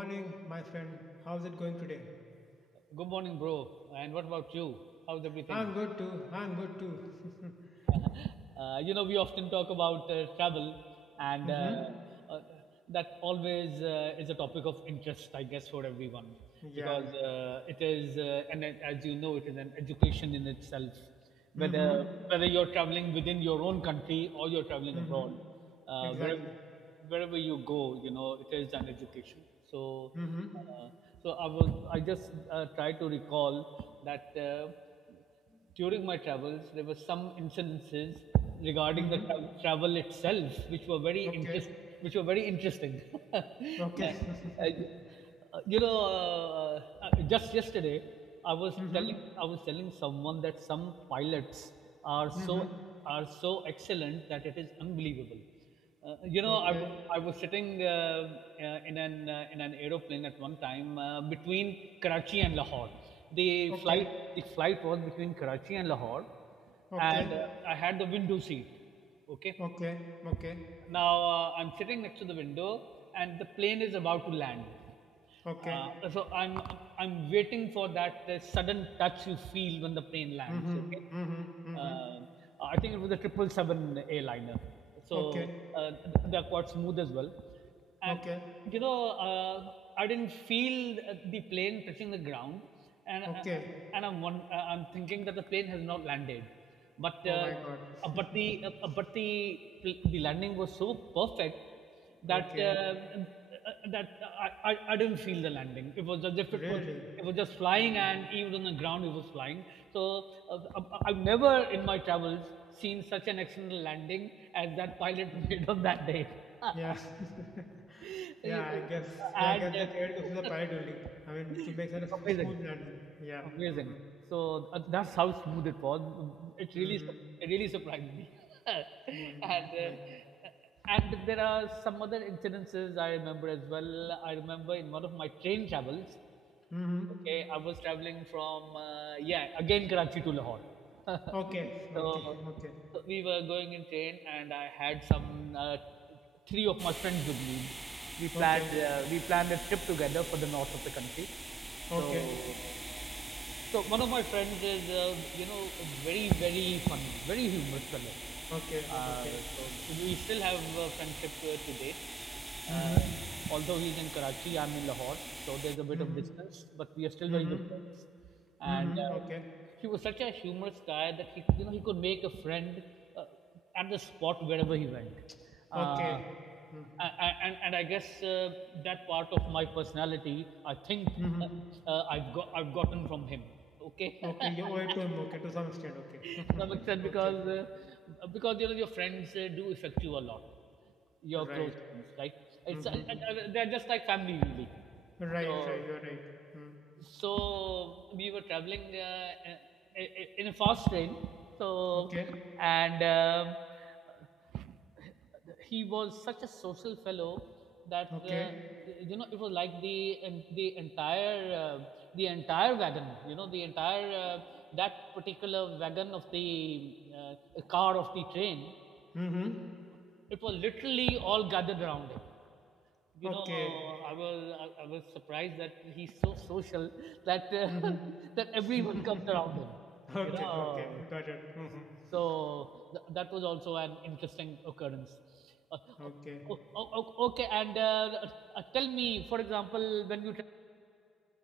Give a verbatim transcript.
Good morning, my friend. How's it going today? Good morning, bro. And what about you? How's I'm everything? good too. I'm good too. Uh, you know, we often talk about uh, travel, and uh, Mm-hmm. uh, that always uh, is a topic of interest, I guess, for everyone, because Yeah. uh, it is, uh, and it- as you know, it is an education in itself. Whether Mm-hmm. whether you're traveling within your own country or you're traveling abroad, Mm-hmm. uh, wherever Exactly. wherever you go, you know, it is an education. So, uh, Mm-hmm. so I was I just uh, try to recall that. Uh, during my travels, there were some incidences regarding the tra- Mm-hmm. travel itself, which were very interest, Okay. which were very interesting. Okay. Uh, uh, you know, uh, uh, just yesterday, I was telling, I Mm-hmm. was telling someone that some pilots are so Mm-hmm. are so excellent that it is unbelievable. Uh, you know, I, w- I Okay. was sitting uh, uh, in an uh, in an aeroplane at one time uh, between Karachi and Lahore. The flight Okay. the flight was between Karachi and Lahore, and uh, I Okay. had the window seat. Okay, Okay. Okay. now uh, I'm sitting next to the window, and the plane is about to land. Uh, Okay. so I'm I'm waiting for that uh, sudden touch you feel when the plane lands. Okay, Mm-hmm. Mm-hmm. uh, Mm-hmm. I think it was a triple seven airliner, so uh, Okay. they're quite smooth as well. And you Okay. know, uh, I didn't feel the plane touching the ground, and uh, and I'm one, uh, I'm thinking that the plane has not landed, but Oh uh, my God. uh, but the uh, uh, but the the landing was so perfect that uh, Okay. uh, that I, I I didn't feel the landing. It was as if it was it was just Really? flying, and even on the ground it was flying. So uh, I- I've never in my travels seen such an excellent landing as that pilot made on that day. Yeah. Yeah, I guess. Yeah, I and guess the credit goes to the uh, pilot only. I mean, to make such a s- amazing. smooth landing. Yeah. Amazing. Mm-hmm. So uh, that's how smooth it was. It really, sur- it Mm-hmm. really surprised me. and Mm-hmm. uh, Right. and there are some other incidences I remember as well. I remember in one of my train travels. Okay, I was Mm-hmm. traveling from uh, yeah again Karachi to Lahore. Okay. so, Okay. Okay. so we were going in train, and I had some uh, three of my friends with me. We planned uh, we Okay. planned a trip together for the north of the country. So Okay. so one of my friends is uh, you know very very funny, very humorous fellow. Okay. Uh, so Okay. we still have a friendship uh, to date. Uh, Although he's in Karachi, I'm in Lahore, so there's a bit of distance, Mm-hmm. but we are still very good friends. Mm-hmm. And uh, Mm-hmm. he Okay. was such a humorous guy that he, you know, he could make a friend uh, at the spot wherever he went. Uh, Okay. a- a- and, and I guess uh, that part of my personality, I think uh, uh, Mm-hmm. I've got I've gotten from him. Okay, Okay. You owe it to him. Okay. To some extent. Okay. to some extent because Okay. uh, because you know your friends uh, do affect you a lot, your close Right. friends, right? It's uh, uh, Mm-hmm. they're just like family, really. Right. Right. So You're right. Mm. so we were traveling uh, in in a fast train. So and Okay. um, he was such a social fellow that uh, you know it was like the en- the entire uh, the entire wagon, you know, the entire uh, that particular wagon of the uh, car of the train, it was Mm-hmm. literally all gathered around him. You know, I was Okay. I, I was surprised that he's so social that uh, that everyone comes around him, Mm-hmm. you Okay. know. Okay. Got it. Mm-hmm. So th- that was also an interesting occurrence. Uh, o- o- o- Okay. o- okay, and uh, uh, tell me, for example, when you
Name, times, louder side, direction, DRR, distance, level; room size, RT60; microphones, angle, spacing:
voice 1, 0.0-2.1 5.5-7.6 11.4-11.8 16.6-17.0 21.6-22.0 24.9-25.3 26.0-26.5 30.1-30.6 38.9-39.3 41.2-41.7 43.8-44.7 48.8-49.1 52.3-52.8 56.4-56.9 63.7-64.1 66.9-67.3 69.6-70.6 75.4-75.8 80.5-82.1 85.1-85.5 88.0-88.4 93.2-93.7 97.2-97.8 102.3-102.8 106.5-107.0 107.8-108.1 115.3-115.4 116.7-124.0 126.7-127.2 129.1-129.5 129.8-130.0 136.7-137.2 141.3-142.8 148.3-148.7 151.9-152.3 158.5-159.4 162.7-163.0 165.9-166.3 167.3-167.7 168.6-169.4 175.7-176.3 176.7-176.9 181.2-181.5 184.2-186.5 187.0-187.3 191.3-191.7 192.7-193.1 195.2-196.2 196.5-196.8 201.9-202.3 208.1-208.5 219.1-219.6 223.2-223.8 227.7-228.0 228.7-229.6 230.1-231.9 236.0-236.5, left 1 dB, 20° left, 4 dB, 1.7 m, -39 dB
voice 2, 2.9-4.8 5.1-5.6 7.9-10.8 11.2-11.9 12.3-12.6 12.9-16.3 16.8-20.9 21.5-25.4 25.9-26.5 27.0-29.3 29.7-30.1 30.7-30.9 31.2-33.6 34.0-34.7 35.1-35.2 35.8-41.6 42.0-43.0 43.3-44.1 44.6-44.9 45.5-48.0 48.4-51.7 52.0-52.7 53.1-55.4 56.0-61.8 62.0-62.9 63.3-64.1 64.4-66.3 67.0-68.6 69.3-69.6 70.9-72.8 73.1-74.7 75.6-81.0 81.7-82.3 82.6-84.7 85.1-85.5 85.7-87.3 88.0-88.2 88.7-92.7 93.1-93.4 93.9-96.5 97.0-97.5 98.0-101.5 102.2-106.8 107.2-112.5 112.8-116.3 116.6-116.9 118.0-118.9 119.2-119.9 121.5-121.8 122.2-122.5 123.4-123.9 124.3-127.0 127.4-130.5 130.8-136.1 137.3-140.6 141.1-141.2 141.9-142.4 143.1-145.8 146.1-146.2 146.5-147.9 148.2-151.3 152.0-152.5 153.7-158.1 158.9-161.9 162.7-163.1 163.5-165.2 165.5-167.8 168.6-169.2 169.8-172.8 173.1-173.4 173.7-175.2 175.7-176.2 177.0-181.1 181.9-183.5 183.8-184.9 186.2-190.4 191.2-192.3 192.7-194.7 195.4-195.8 197.0-199.6 199.9-201.2 201.6-202.1 202.6-203.9 204.5-205.1 205.5-207.4 207.9-208.5 208.9-211.9 212.1-214.4 214.7-214.9 215.3-218.7 220.3-222.2 223.2-225.0 225.3-228.0 228.4-229.7 230.2-231.0 232.1-232.7 232.9-235.1 235.7-235.8 236.5-240.4, right 11 dB, 80° right, 15 dB, 0.4 m, -35 dB
sound 1, 146.8-165.8, right 2 dB, 15° right, 0.5 m, -43 dB
22.5 x 15.0 x 3.8 m, 2.5 s
cardioid pair, 90°, 0 cm